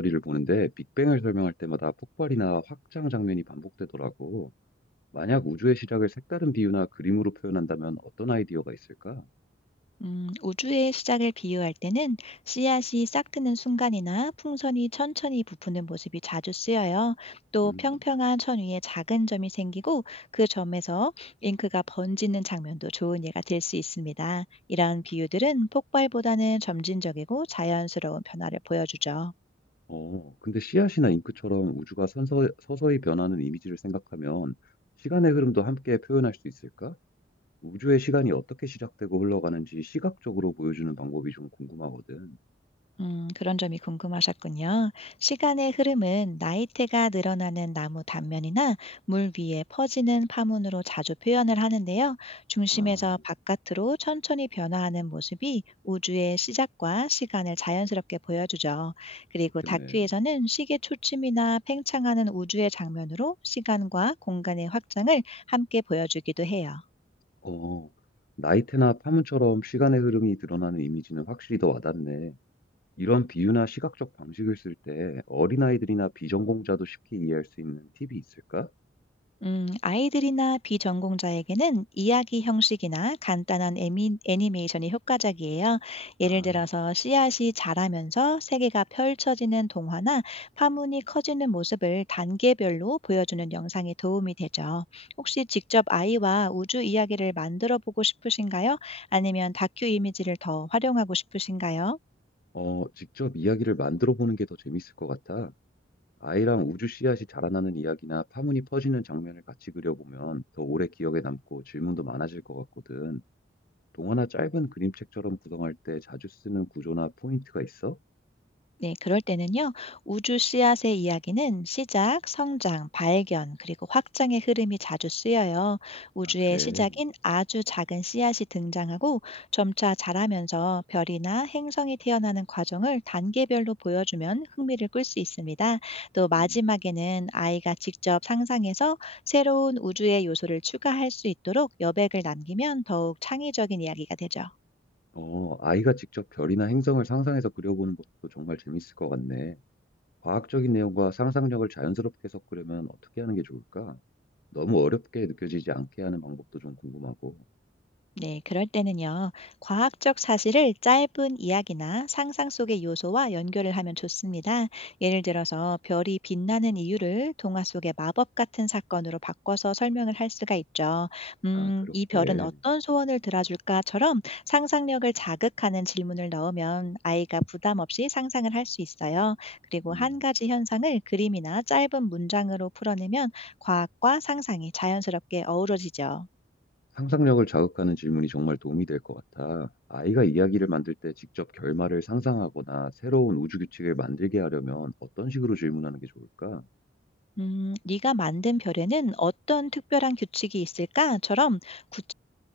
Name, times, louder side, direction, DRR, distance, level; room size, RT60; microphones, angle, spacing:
voice 1, 0.0-4.5 5.1-8.8 9.0-9.2 17.6-17.8 29.9-34.5 35.0-37.0 37.6-42.4 52.7-53.0 59.6-60.0 67.4-67.9 68.4-72.3 73.0-78.2 78.5-78.7 86.3-86.5 102.5-105.5 106.2-113.2 114.0-118.0 126.5-126.9 145.2-148.0 148.4-149.6 150.2-152.1 152.5-154.0 154.5-157.4 171.5-171.7 172.1-172.5 179.9-180.1 187.0-196.6, left 1 dB, 55° left, 2.0 m, -28 dB
voice 2, 10.0-29.3 43.0-66.8 79.4-102.0 118.8-144.5 158.2-186.3 197.4-202.1, left 2 dB, 35° left, 2.6 m, -27 dB
open air
head